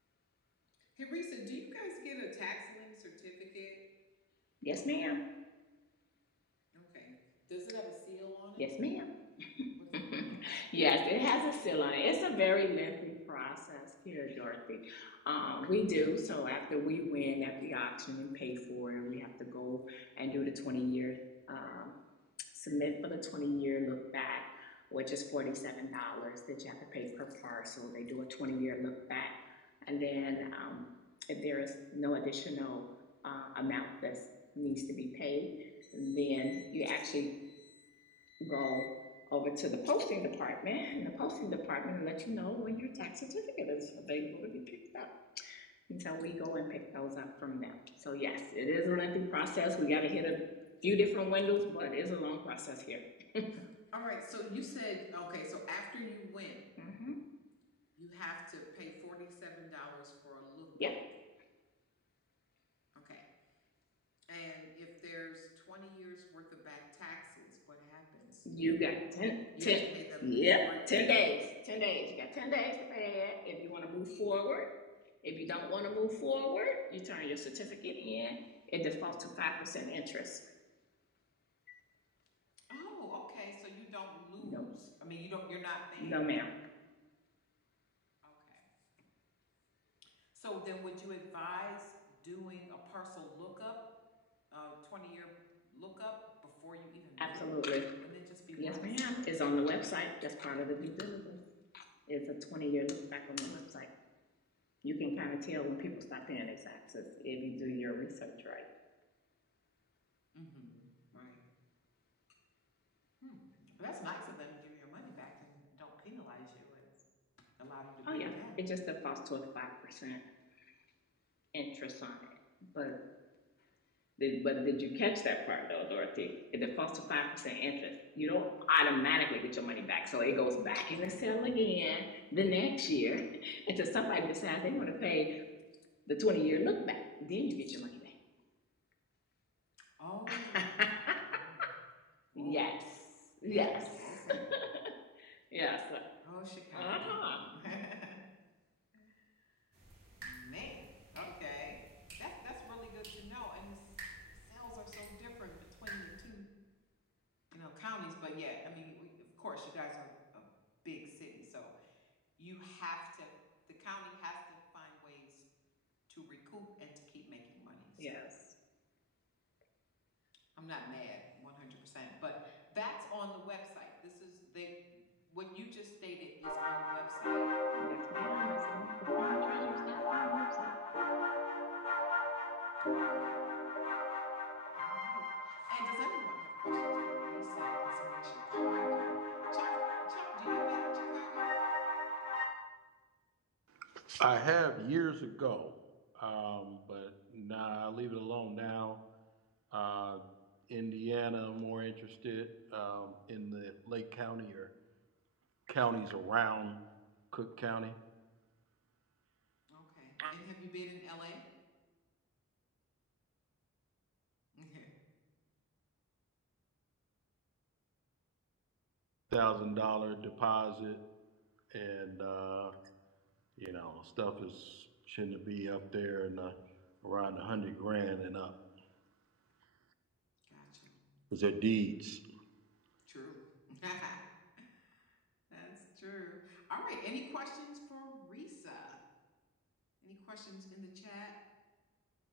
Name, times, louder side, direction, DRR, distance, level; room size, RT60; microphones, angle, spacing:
voice 1, 1.0-3.8 6.7-7.1 7.5-8.6 9.7-9.9 10.3-10.4 53.5-53.6 53.9-56.7 58.0-60.9 62.9-63.2 64.3-68.5 69.6-70.3 70.6-70.8 74.1-74.2 82.7-86.2 88.2-88.6 90.2-93.8 94.5-95.4 95.7-96.1 96.4-97.5 98.0-98.9 106.2-106.3 110.3-110.9 111.1-111.4 113.2-116.9 117.6-118.6 140.0-140.7 141.3-141.6 142.3-142.6 143.4-143.7 144.0-144.4 146.2-148.2 148.9-149.5 150.2-150.8 151.1-151.8 152.2-153.8 154.5-156.5 157.5-160.4 160.8-162.0 162.4-163.3 163.7-165.4 166.1-168.3 170.6-175.0 175.3-177.5 182.8-183.3 184.7-191.5 209.7-211.4 214.5-214.9 230.5-231.0 233.1-233.4 233.7-234.2 234.6-235.1 235.5-239.0 240.0-241.3, left 2 dB, 70° left, 0 dB, 1.5 m, -48 dB
voice 2, 4.6-5.2 8.6-9.1 9.4-9.7 9.9-21.2 21.5-21.9 22.5-29.5 29.9-30.8 31.3-32.8 33.2-34.1 34.6-35.5 35.9-38.9 39.3-45.1 45.4-47.7 48.0-50.4 50.8-53.0 53.3-53.5 56.8-57.2 60.8-61.0 68.4-69.8 70.2-74.7 75.2-78.3 78.7-80.4 84.4-84.7 86.0-86.5 97.2-97.9 98.6-101.4 101.7-103.9 104.8-108.6 118.0-120.2 121.5-122.2 122.7-122.9 124.2-135.4 136.1-138.1 140.3-141.7 142.4-142.7 143.4-143.7 144.3-146.1 146.7-147.5 168.0-168.3 177.7-178.9 179.2-180.7, left 3 dB, 50° left, 6 dB, 0.8 m, -36 dB
sound 1, 149.7-156.3, right 2 dB, 50° right, 2.3 m, -53 dB
sound 2, 176.4-192.5, left 2 dB, 30° left, 1.2 m, -37 dB
voice 3, 194.1-195.7 196.1-199.0 199.7-200.2 200.7-204.7 205.7-206.8 207.3-207.9 210.2-210.3 219.3-221.0 221.7-222.7 223.6-226.5 227.0-228.5 231.3-232.2, right 6 dB, 70° right, 13 dB, 0.5 m, -36 dB
9.5 x 9.4 x 2.7 m, 1.2 s
head